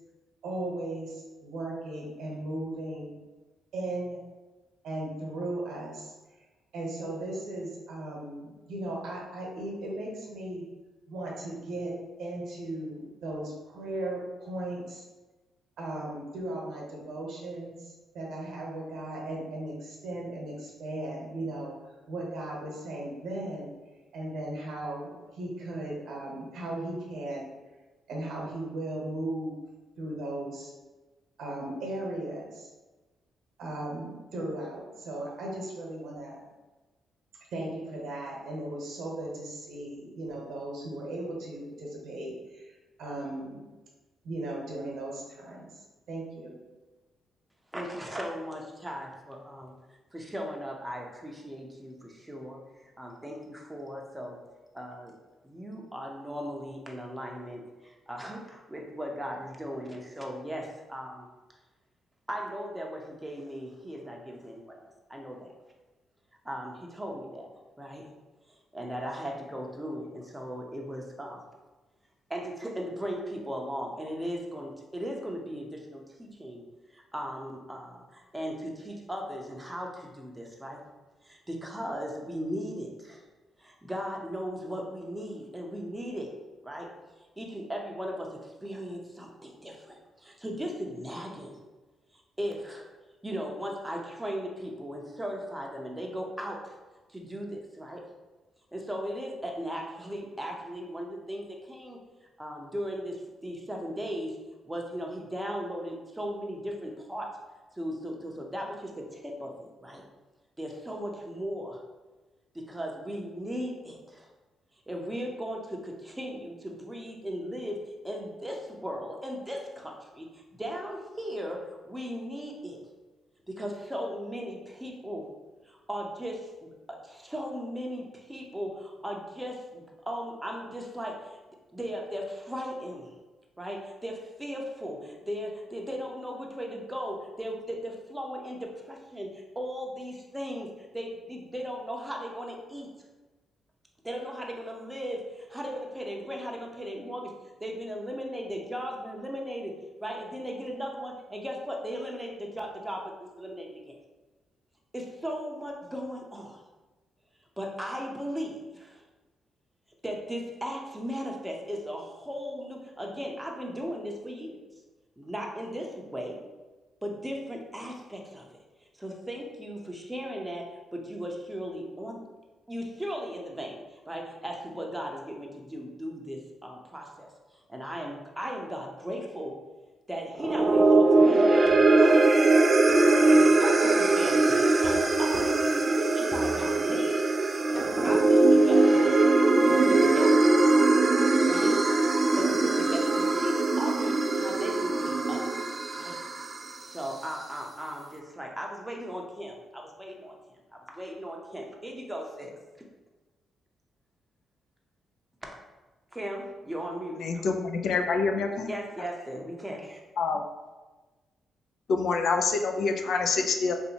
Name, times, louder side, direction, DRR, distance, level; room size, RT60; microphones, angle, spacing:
voice 1, 0.4-3.1 3.7-4.2 4.8-6.1 6.7-10.6 11.1-11.9 12.2-15.0 15.8-21.7 22.1-23.7 24.1-27.5 28.1-29.6 30.0-30.7 31.4-32.7 33.6-36.4 37.5-42.7 43.0-43.6 44.2-45.7 46.1-46.6, right 1 dB, 80° right, -2 dB, 0.9 m, -36 dB
voice 2, 47.7-49.8 50.1-54.4 54.7-55.1 55.4-61.3 62.3-65.5 66.4-67.5 67.8-68.1 68.5-71.4 72.3-76.6 76.9-80.8 81.2-83.2 83.6-86.9 87.4-91.6 92.4-92.9 93.2-96.7 97.1-98.0 98.7-102.0 102.4-104.4 104.7-107.4 107.8-110.0 110.6-111.8 112.5-114.3 114.9-122.8 123.5-125.3 125.7-131.4 131.7-133.1 133.6-142.9 144.0-147.3 147.6-153.9 154.9-156.6 157.6-159.0 160.0-164.7 165.2-166.4 167.0-168.6 168.9-172.2 172.7-179.6 180.1-182.3 183.3-187.3 188.0-189.2 189.7-190.6 191.5-191.8 192.4-195.6 196.0-196.2 196.8-200.4 200.7-202.5 206.1-207.6 208.7-210.0, equal, 10° right, 0 dB, 0.6 m, -37 dB
sound 1, 180.3-196.8, right 2 dB, 40° right, 0.3 m, -22 dB
sound 2, 181.7-182.0 182.9-183.2 183.9-184.2 184.8-185.1 185.3-185.6 186.3-186.9 187.7-188.2 189.0-189.2, left 1 dB, 30° left, 0.6 m, -42 dB
voice 3, 207.2-208.7 210.2-210.4 211.9-213.7, left 4 dB, 70° left, 4 dB, 0.4 m, -26 dB
3.2 x 2.6 x 2.8 m, 1.2 s
cardioid pair, 70°, 0 cm